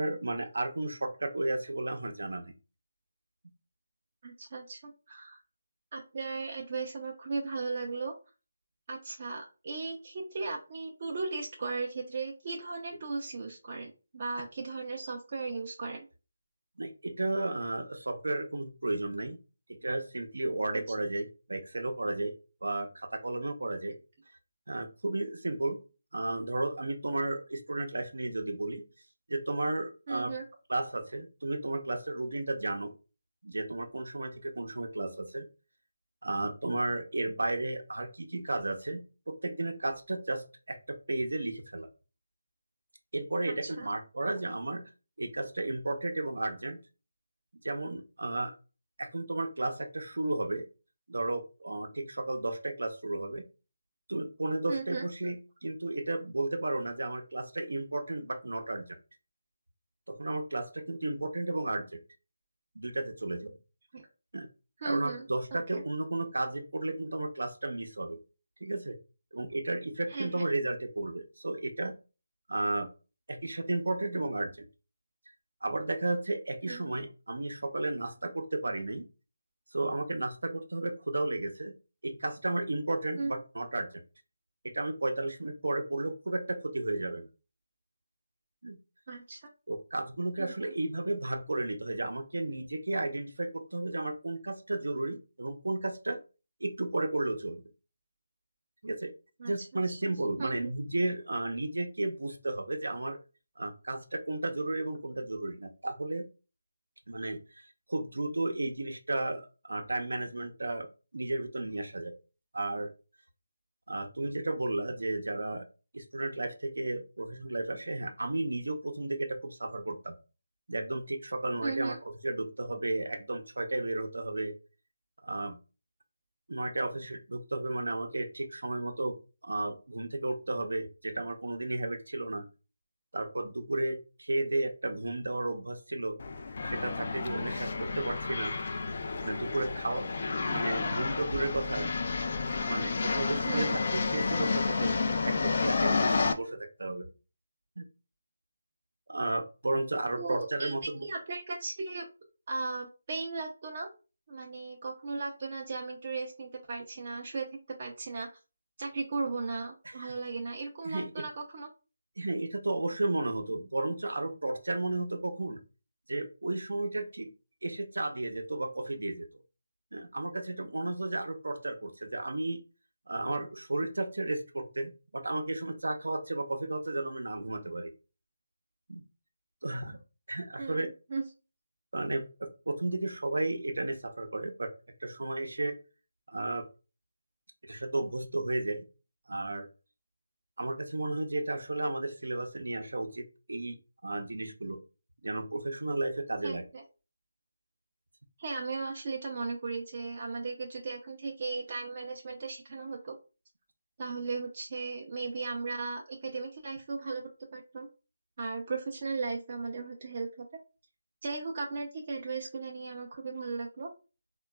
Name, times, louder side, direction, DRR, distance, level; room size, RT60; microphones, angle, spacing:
voice 1, 0.0-2.5 16.8-19.4 19.8-22.3 22.6-24.0 24.7-25.8 26.1-28.8 29.3-30.3 30.7-32.9 33.4-35.5 36.2-39.0 39.4-41.9 43.1-44.8 45.2-46.8 47.6-48.5 49.0-50.6 51.1-53.4 54.1-59.0 60.1-62.0 62.8-63.5 64.3-64.5 64.8-68.2 68.6-69.0 69.3-71.9 72.5-72.9 73.3-74.7 75.6-79.0 79.7-81.7 82.0-84.0 84.6-87.3 88.6-88.8 89.7-96.2 96.6-97.6 98.8-99.1 99.4-103.2 103.6-106.3 107.1-110.9 111.1-112.1 112.5-112.9 113.9-115.7 115.9-120.1 120.7-124.5 125.2-125.6 126.5-129.2 129.4-132.5 133.1-136.2 136.6-138.5 139.2-140.1 140.5-141.9 142.7-147.1 147.8-147.9 149.1-151.1 159.8-160.1 160.8-161.2 162.2-165.6 166.1-167.3 167.6-169.3 169.9-172.6 173.1-177.9 178.9-179.0 179.6-180.0 180.3-180.9 181.9-184.7 185.0-185.8 186.3-186.7 187.6-188.9 189.3-189.7 190.6-193.8 194.0-194.8 195.2-196.6, right 2 dB, 85° right, 5 dB, 0.6 m, -33 dB
voice 2, 4.2-5.4 5.9-8.1 8.9-16.1 30.1-30.4 43.5-43.9 54.7-55.1 63.9-64.0 64.8-65.3 65.5-65.8 70.1-70.4 76.7-77.0 83.2-83.3 89.1-89.5 90.4-90.7 99.4-100.0 100.4-100.7 121.6-122.0 143.4-143.7 150.1-150.7 151.0-152.1 152.5-153.9 154.3-157.5 157.8-158.3 158.8-161.7 180.6-181.2 196.4-196.8 198.4-203.2 204.0-207.2 207.5-207.9 208.4-210.3 211.2-213.9, right 4 dB, 35° right, -1 dB, 0.4 m, -36 dB
sound 1, 136.2-146.3, left 4 dB, 40° left, 0.3 m, -31 dB
3.8 x 2.2 x 2.2 m, 0.31 s
figure-of-eight pair, 170°, 0 cm